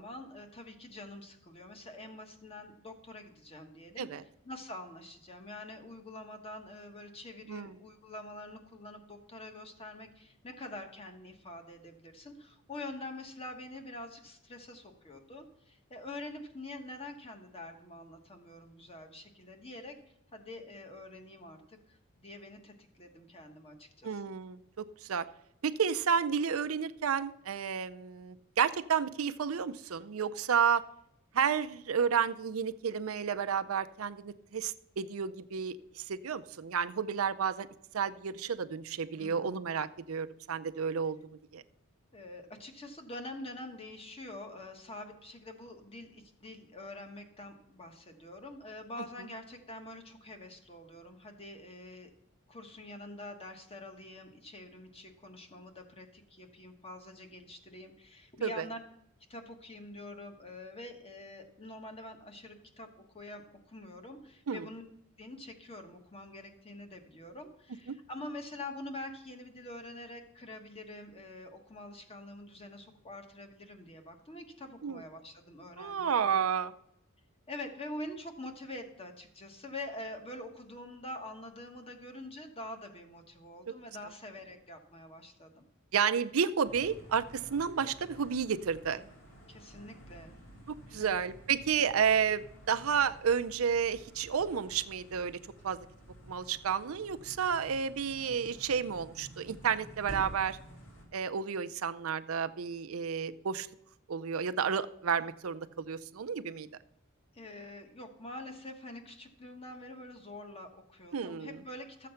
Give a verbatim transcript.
zaman e, tabii ki canım sıkılıyor. Mesela en basitinden doktora gideceğim diyelim. Evet. Nasıl anlaşacağım? Yani uygulamadan e, böyle çeviri hmm. uygulamalarını kullanıp doktora göstermek ne kadar kendini ifade edebilirsin? O yönden mesela beni birazcık strese sokuyordu. E, öğrenip niye neden kendi derdimi anlatamıyorum güzel bir şekilde diyerek hadi e, öğreneyim artık diye beni tetikledim kendimi açıkçası. Hımm, çok güzel. Peki sen dili öğrenirken, emm, gerçekten bir keyif alıyor musun? Yoksa her öğrendiğin yeni kelimeyle beraber kendini test ediyor gibi hissediyor musun? Yani hobiler bazen içsel bir yarışa da Hı dönüşebiliyor. hı. Onu merak ediyorum, sende de öyle oldu mu diye. Eee, açıkçası dönem dönem değişiyor. Eee, sabit bir şekilde bu dil iç dil öğrenmekten bahsediyorum. Eee, Hı Bazen hı. gerçekten böyle çok hevesli oluyorum. Hadi, eee, kursun yanında dersler alayım, çevrim içi konuşmamı da pratik yapayım, fazlaca geliştireyim. Bir Tabii. yandan kitap okuyayım diyorum, eee, ve, eee, normalde ben aşırı kitap okuya okumuyorum ve Hımm. bunun isteğini çekiyorum, okumam gerektiğini de biliyorum. Hı hı. Ama mesela bunu belki yeni bir dil öğrenerek kırabilirim, eee, okuma alışkanlığımı düzene sokup artırabilirim diye baktım ve kitap Hımm. okumaya başladım öğrendiğim A! Evet ve bu beni çok motive etti açıkçası ve, eee, böyle okuduğumda anladığımı da görünce daha da bir motive oldum Çok ve daha güzel. severek yapmaya başladım. Yani bir hobi arkasından başka bir hobiyi getirdi. Kesinlikle. Çok güzel. Peki, eee, daha önce hiç olmamış mıydı öyle çok fazla kitap okuma alışkanlığın yoksa, eee, bir şey mi olmuştu? İnternetle beraber, eee, oluyor insanlarda bir, eee, boşluk oluyor ya da ara vermek zorunda kalıyorsun. Onun gibi miydi? Eee, yok maalesef, hani, küçüklüğümden beri böyle zorla okuyordum. Hep Hımm. böyle kitap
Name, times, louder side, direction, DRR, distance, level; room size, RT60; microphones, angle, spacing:
voice 1, 0.0-20.0 20.3-24.2 39.2-39.6 42.1-52.1 52.5-58.8 59.3-64.8 65.2-76.4 77.5-85.6 89.5-90.3 90.9-91.1 107.3-112.1, left 1 dB, 30° left, 5 dB, 1.4 m, -46 dB
voice 2, 24.0-25.3 25.6-30.8 31.3-37.7 37.9-41.6 58.4-58.6 64.5-64.7 67.9-68.0 74.8-75.0 75.8-76.7 85.9-89.0 90.7-95.9 96.3-100.6 101.1-103.7 104.1-106.7 111.1-111.6, right 7 dB, 85° right, 12 dB, 0.5 m, -31 dB
sound 1, 86.6-101.1, right 1 dB, 65° left, 3.1 m, -51 dB
13.0 x 7.5 x 5.7 m, 0.77 s
head